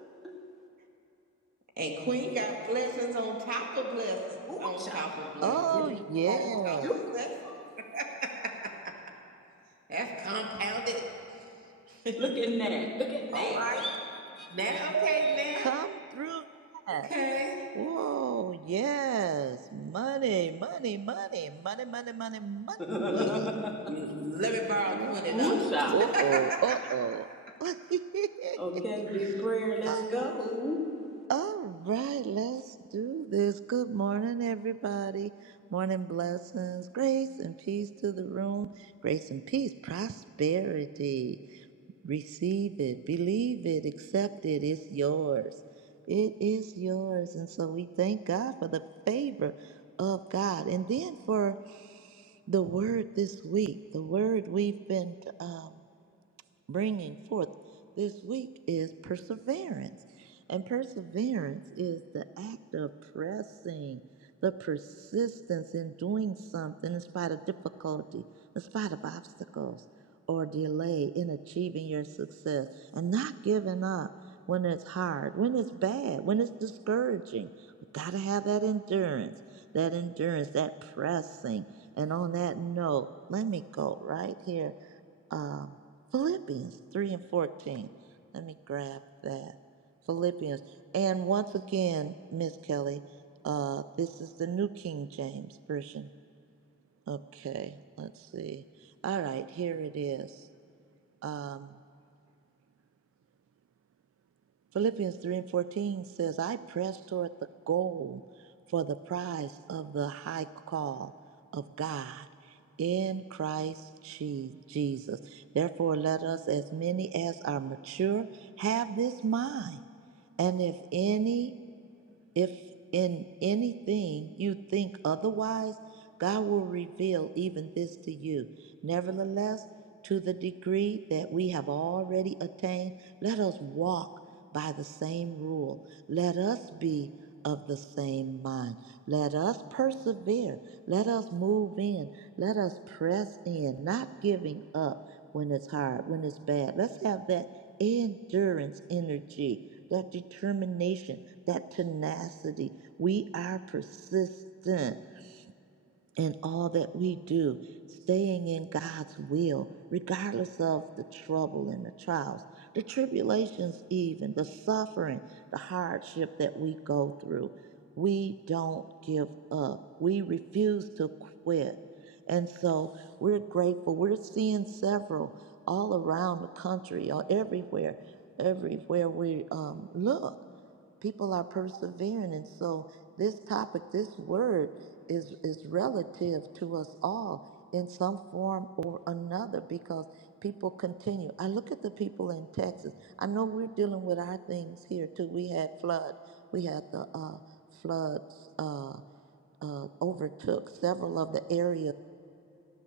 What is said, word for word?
And Queen got blessings on top of blessings. Ooh, on top of blessings. Oh, yeah. That's compounded. Look at that. Look at that. All right. Now, okay, now. Come through. Okay. Whoa, yes. Money, money, money. Money, money, money, money. Let me borrow twenty dollars. Uh-oh, uh-oh. Okay, big prayer. Let's go. All right, let's do this. Good morning, everybody. Morning blessings. Grace and peace to the room. Grace and peace. Prosperity. Receive it. Believe it. Accept it. It's yours. It is yours. And so we thank God for the favor of God. And then for the word this week, the word we've been um, bringing forth this week is perseverance. And perseverance is the act of pressing, the persistence in doing something in spite of difficulty, in spite of obstacles or delay in achieving your success, and not giving up when it's hard, when it's bad, when it's discouraging. We got to have that endurance, that endurance, that pressing. And on that note, let me go right here. Um, Philippians three and fourteen. Let me grab that. Philippians. And once again, Miss Kelly, uh, this is the New King James Version. Okay, let's see. All right, here it is. Um, Philippians three and fourteen says, I press toward the goal for the prize of the high call of God in Christ Jesus. Therefore, let us, as many as are mature, have this mind. And if any, if in anything you think otherwise, God will reveal even this to you. Nevertheless, to the degree that we have already attained, let us walk by the same rule. Let us be of the same mind. Let us persevere. Let us move in. Let us press in, not giving up when it's hard, when it's bad. Let's have that endurance energy, that determination, that tenacity. We are persistent in all that we do, staying in God's will, regardless of the trouble and the trials, the tribulations even, the suffering, the hardship that we go through. We don't give up. We refuse to quit. And so we're grateful. We're seeing several all around the country, or everywhere, everywhere we um, look. People are persevering. And so this topic, this word is, is relative to us all in some form or another, because people continue. I look at the people in Texas. I know we're dealing with our things here too. We had flood. We had the uh, floods uh, uh, overtook several of the areas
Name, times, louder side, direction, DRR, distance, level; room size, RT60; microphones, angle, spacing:
voice 1, 1.8-5.6 6.3-6.8 7.1-7.3 7.9-8.3 9.9-11.0 11.9-12.3 13.3-13.9 14.5-15.7 17.0-17.6 23.1-23.4 23.9-26.2, right 1 dB, 45° right, 2 dB, 1.7 m, -32 dB
voice 2, 4.5-5.1 5.7-5.8 6.8-6.9 12.2-13.9 14.4-14.8 15.2-15.7 22.8-23.7 25.3-25.9 28.6-30.8, equal, ahead, -3 dB, 2.4 m, -32 dB
voice 3, 5.4-6.9 14.9-16.4 16.9-17.1 17.7-23.5 24.9-25.1 25.9-27.2 27.6-28.6 29.9-30.6 31.3-32.6 32.9-35.3 35.7-38.7 39.0-40.1 40.4-41.4 42.0-45.5 46.1-48.8 49.1-49.5 50.0-51.6 52.5-55.1 55.4-55.7 56.7-57.5 58.0-59.9 60.5-62.9 63.2-64.0 64.4-64.8 65.1-67.4 67.8-68.2 68.7-69.2 69.6-69.7 70.3-72.7 73.0-74.1 74.5-77.5 77.9-79.3 79.7-80.7 81.0-81.6 82.0-84.7 85.3-85.7 86.1-87.9 88.3-89.5 90.1-90.6 90.9-91.5 91.7-93.0 93.4-94.1 94.4-96.0 97.1-97.2 97.4-97.7 98.0-98.6 99.0-100.3 101.2-101.6 104.8-107.3 107.7-108.2 108.7-110.5 110.7-111.1 111.5-112.2 112.8-113.7 114.0-115.2 115.6-118.3 118.6-119.8 120.4-121.5 122.4-122.5 122.9-125.7 126.2-128.4 128.8-129.6 130.1-132.3 132.6-132.9 133.2-134.1 134.5-134.7 135.0-135.8 136.1-137.1 137.4-138.7 139.1-140.6 140.9-142.1 142.4-142.7 143.0-144.9 145.3-147.4 147.8-149.6 149.9-151.2 151.5-152.7 153.0-153.8 154.1-154.3 154.7-155.0 156.2-157.6 158.1-159.6 159.9-160.8 161.3-162.4 162.8-165.2 165.5-167.5 168.0-168.8 169.1-169.3 169.5-171.1 171.5-171.7 172.3-172.9 173.2-175.3 175.7-177.9 178.4-180.3 181.0-182.8 183.2-183.7 183.9-184.7 185.1-187.4 187.7-190.0 190.4-191.6 192.0-192.7 193.2-196.1 196.5-197.3 197.8-198.2 198.6-198.9 199.6-201.9, right 8 dB, 75° right, 16 dB, 0.3 m, -31 dB
14.5 x 12.0 x 7.2 m, 2.8 s
head